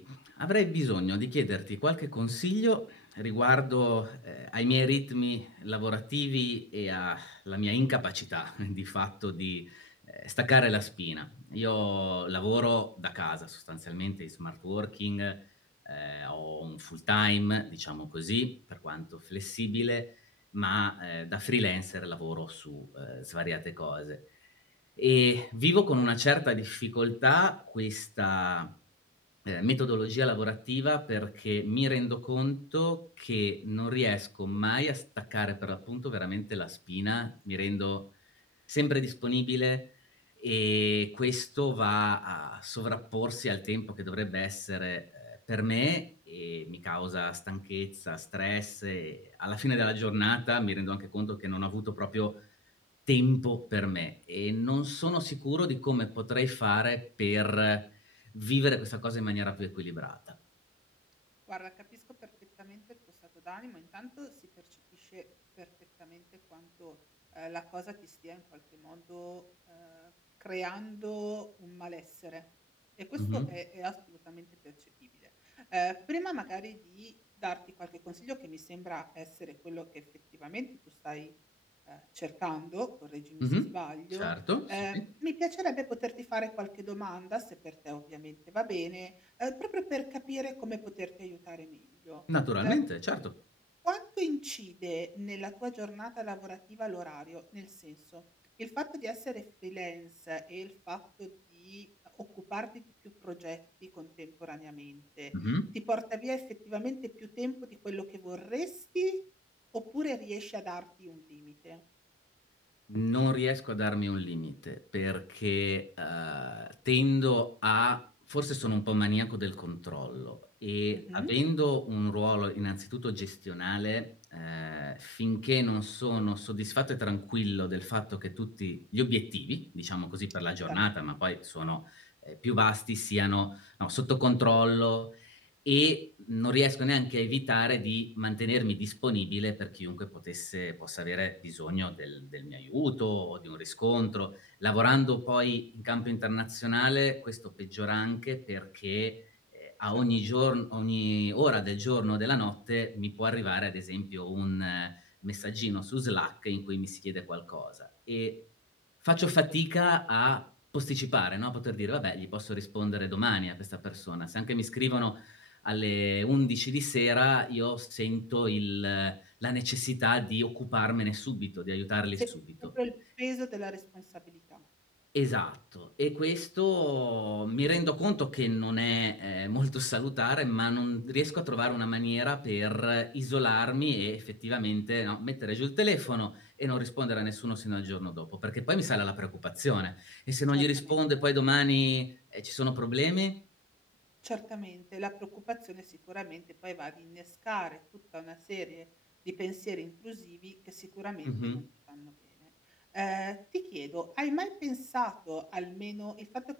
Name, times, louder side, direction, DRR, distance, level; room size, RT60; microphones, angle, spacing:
voice 1, 0.0-15.4 15.8-19.0 19.3-20.1 20.5-24.2 25.0-28.7 29.4-35.0 35.3-38.0 38.7-39.8 40.4-52.3 53.1-57.8 58.3-60.2 73.2-73.5 83.4-83.7 84.2-84.6 92.3-93.3 105.3-105.7 112.9-118.0 118.3-131.8 132.2-135.4 135.7-144.3 144.6-149.1 149.5-154.9 155.2-158.4 159.0-160.4 160.7-163.5 163.8-165.2 165.6-169.1 169.4-172.2 175.1-186.3 186.6-192.0 192.3-193.3 201.2-201.6, left 2 dB, 65° left, 9 dB, 1.5 m, -30 dB
voice 2, 63.4-64.3 65.0-65.2 65.6-65.7 66.0-66.2 66.5-66.9 67.4-70.1 70.4-72.4 73.0-74.7 75.7-77.1 77.4-79.8 80.3-80.7 81.0-81.3 81.9-83.4 83.7-84.3 84.7-87.4 87.8-89.1 89.4-92.2 92.6-92.8 93.8-98.2 98.6-101.9 102.3-102.8 103.2-103.6 103.9-105.3 105.9-109.2 109.7-111.8 120.9-121.3 130.7-130.8 172.6-174.6 190.5-191.0 194.2-197.8 198.1-198.9 199.3-202.1 202.4-202.5 202.9-206.3, right 1 dB, 5° right, 3 dB, 2.0 m, -39 dB
22.5 x 8.9 x 5.5 m, 0.37 s
head